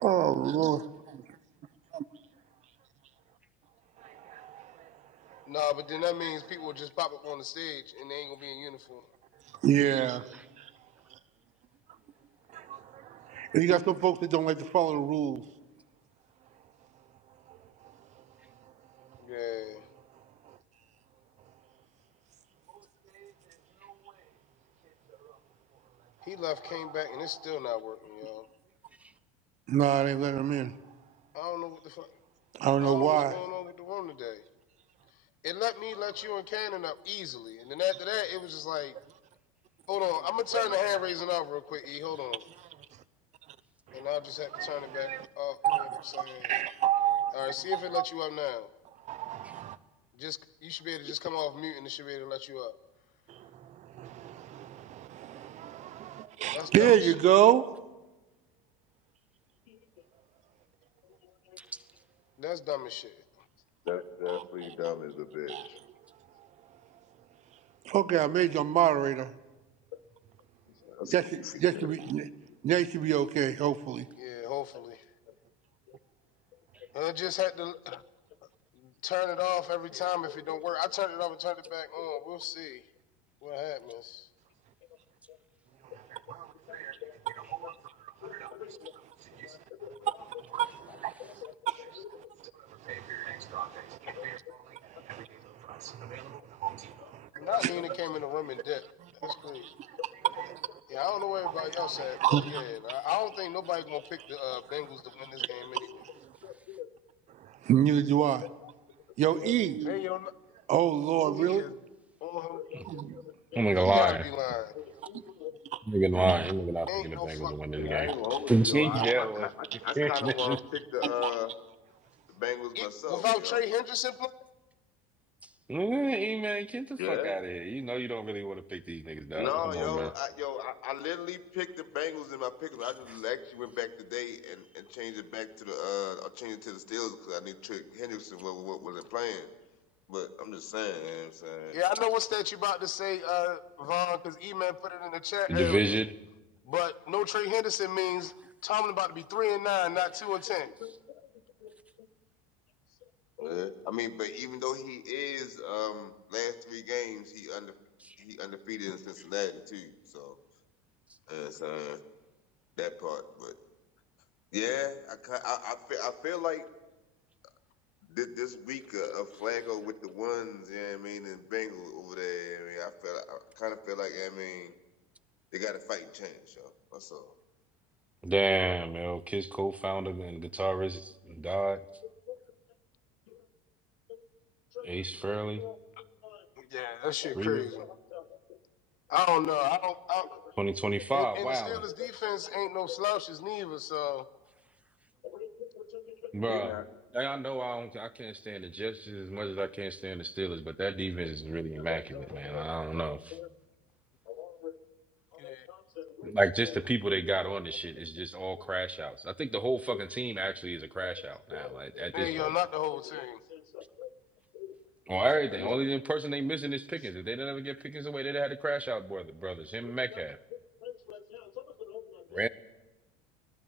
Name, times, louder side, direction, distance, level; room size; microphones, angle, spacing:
voice 1, 0.0-0.8 1.9-2.0 4.0-4.9 5.3-5.4 6.6-6.7 9.6-10.7 12.5-15.4 17.5-17.6 23.2-23.3 23.8-23.9 27.2-27.3 29.7-30.7 32.5-33.4 40.5-41.0 43.9-44.0 44.5-45.3 45.6-48.0 49.1-49.8 53.3-57.6 65.5-65.6 67.8-69.3 71.1-71.2 71.6-72.3 72.6-74.1 86.3-87.0 87.5-87.7 88.3-88.5 89.4-89.6 90.5-91.1 91.7-92.0 92.8-94.4 94.7-97.7 99.2-99.7 100.4-100.6 101.4-102.6 105.4-105.5 107.4-108.4 109.2-109.9 110.7-111.6 112.9-113.0 116.2-116.4 118.9-119.1 120.4-120.5 121.2-121.3, right 11 dB, 40° right, 1.0 m, -28 dB
voice 2, 5.5-9.0 19.2-19.8 26.3-28.4 31.3-32.1 32.8-34.4 35.4-38.9 39.9-42.4 43.9-45.1 45.4-46.5 47.3-48.7 50.2-52.8 56.5-57.1 62.4-63.1 74.2-75.0 76.9-78.0 79.0-82.8 83.4-84.3 97.4-98.8 99.2-99.7 100.9-104.0 104.3-105.8 109.8-110.3 111.4-111.7 112.2-112.6 113.8-114.7 116.9-117.5 122.8-124.3 141.7-146.0 146.7-148.3 148.6-150.7 186.6-187.8 189.1-190.3 191.1-194.2 205.4-205.7 212.1-213.4, left 15 dB, 50° left, 0.9 m, -33 dB
voice 3, 61.0-61.6 63.8-65.8 70.8-71.9 72.5-72.6 74.7-74.8 75.3-75.4 75.9-76.0 76.8-76.9 77.9-78.0 79.9-80.6 82.0-82.2 85.3-85.4 86.7-87.2 87.6-87.7 88.2-88.9 89.3-90.4 90.9-92.3 94.1-94.6 94.9-95.0 96.4-96.5 97.0-97.1 97.4-97.9 100.9-101.0 102.3-102.4 104.5-104.6 105.5-106.0 106.4-106.9 108.6-108.7 109.4-109.5 112.5-113.7 114.7-115.6 116.6-116.7 117.8-121.5 122.3-123.6 127.0-127.3 129.4-139.5 140.1-141.8 150.6-151.3 151.6-152.1 153.4-157.7 158.2-160.4 161.3-162.0 162.8-163.6 164.5-166.7 168.1-174.7 175.5-177.3 182.3-182.4 183.3-183.5 184.1-184.2 184.7-186.5 187.2-188.6 190.2-190.3 191.7-192.6 192.9-193.2 195.2-196.9 201.2-201.3 201.8-202.7 202.9-203.5 204.3-204.8 205.3-206.8 207.4-207.5 209.9-210.0 211.0-212.5 212.9-214.1 214.5-214.8 215.1-215.2 215.5-215.8 219.8-220.2 220.5-222.4, left 13 dB, 90° left, 1.5 m, -38 dB
voice 4, 113.5-114.2 115.9-118.1 118.5-119.5 120.0-120.6 125.7-130.1 132.8-132.9 145.5-146.1 158.1-158.2 178.2-181.8 184.8-185.6 187.3-187.6 190.6-191.8 196.3-196.7 197.1-203.3 206.2-212.5 215.1-220.4 222.3-222.5, right 2 dB, 5° right, 0.7 m, -31 dB
24.5 x 18.5 x 7.5 m
supercardioid pair, 130°, 18 cm